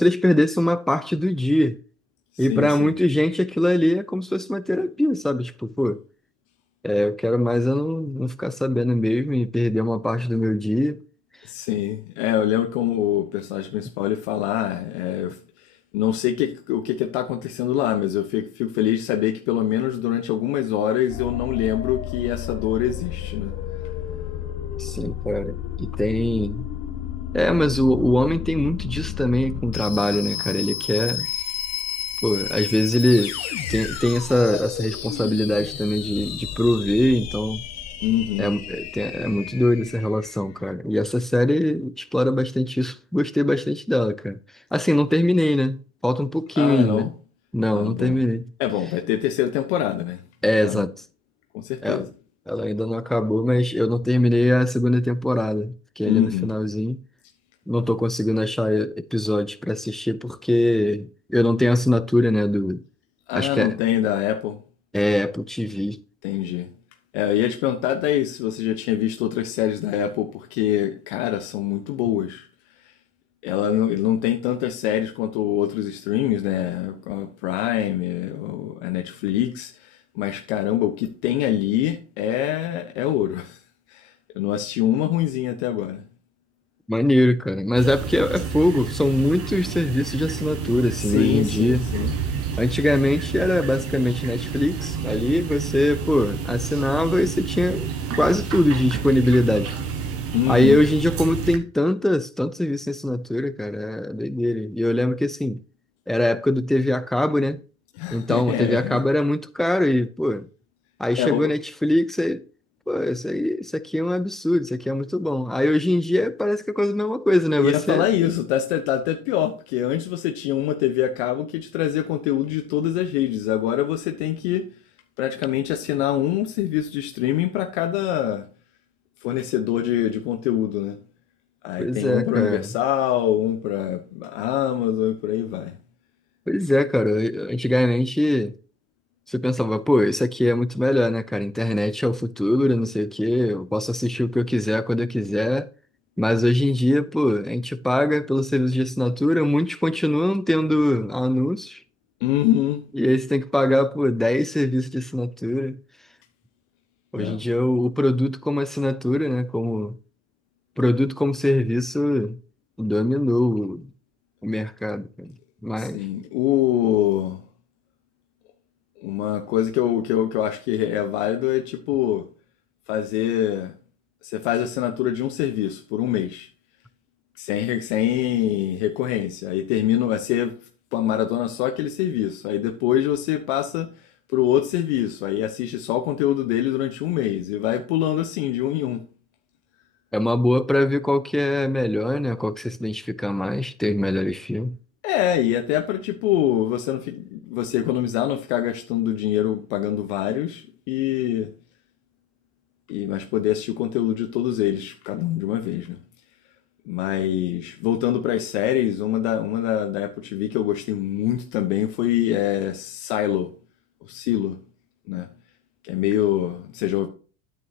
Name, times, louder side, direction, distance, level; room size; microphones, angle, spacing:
voice 1, 0.0-1.8 2.4-6.0 6.8-11.0 24.8-26.6 27.3-31.3 32.2-33.3 33.7-37.6 38.4-44.4 44.7-47.1 47.5-48.4 50.4-50.9 51.8-52.1 52.5-57.0 57.7-62.8 63.3-63.8 64.9-66.0 86.9-91.9 92.6-97.9 98.2-99.7 100.5-105.6 106.1-107.6 108.1-110.5 111.0-112.4 112.9-118.1 131.8-132.7 136.5-138.5 139.3-145.7 146.2-151.8 152.9-155.8 157.1-160.0 160.8-162.4 162.8-163.9 164.4-165.3 165.6-166.0 190.1-194.8, left 1 dB, ahead, 0.6 m, -22 dB
voice 2, 2.3-2.9 11.5-15.4 15.9-23.5 38.0-38.5 46.6-47.1 47.7-48.2 48.6-50.2 50.6-50.9 51.5-52.1 56.0-56.5 63.3-64.6 66.2-66.7 67.1-72.5 73.4-83.6 83.9-86.0 91.0-92.1 100.3-100.8 108.0-109.0 111.2-111.5 117.6-124.6 125.2-128.4 129.2-131.0 131.6-135.7 152.2-152.8 157.2-157.5 165.8-167.4 169.0-172.2 172.9-173.7 174.2-176.5 177.4-180.5 180.9-183.9 184.3-189.0 195.0-201.5 202.9-206.0 206.9-213.5 214.1-214.6 215.1-215.3 215.8-217.1, left 12 dB, 80° left, 1.2 m, -24 dB
sound 1, 21.1-40.4, left 11 dB, 50° left, 1.5 m, -31 dB
sound 2, 87.8-101.6, right 6 dB, 45° right, 1.7 m, -29 dB
9.4 x 8.9 x 2.9 m
supercardioid pair, 105°, 34 cm